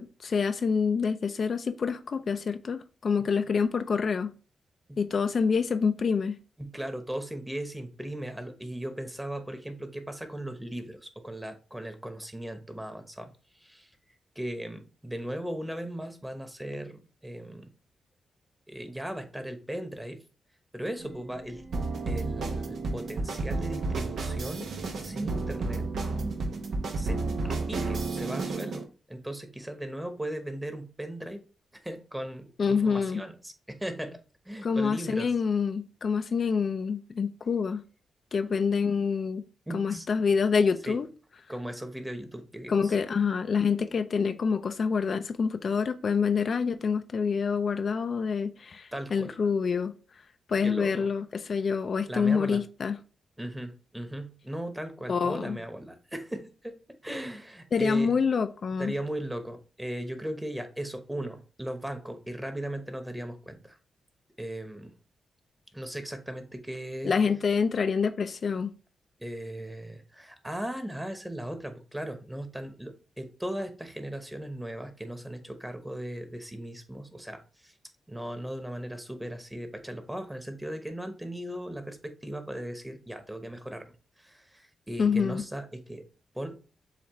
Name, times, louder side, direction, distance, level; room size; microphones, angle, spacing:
voice 1, 0.0-4.3 5.0-6.4 32.6-33.2 34.6-37.8 38.3-39.4 39.7-41.1 42.7-49.9 50.5-53.0 55.1-55.6 57.7-58.9 67.0-68.7 85.0-85.4, left 5 dB, 60° left, 0.4 m, -27 dB
voice 2, 6.6-13.9 14.3-17.7 18.7-20.2 20.7-21.6 22.1-25.9 26.9-31.4 31.7-34.2 34.4-35.3 39.7-40.1 40.9-41.0 41.5-43.1 48.9-49.4 50.6-51.1 52.1-52.6 53.4-58.1 58.8-63.8 64.4-64.9 65.7-67.2 69.2-77.7 78.1-86.1 86.3-86.6, right 1 dB, 10° right, 1.0 m, -38 dB
sound 1, 21.0-27.4, right 2 dB, 45° right, 0.8 m, -43 dB
sound 2, 21.7-28.8, right 3 dB, 75° right, 0.9 m, -32 dB
7.2 x 2.5 x 3.0 m
cardioid pair, 65°, 0 cm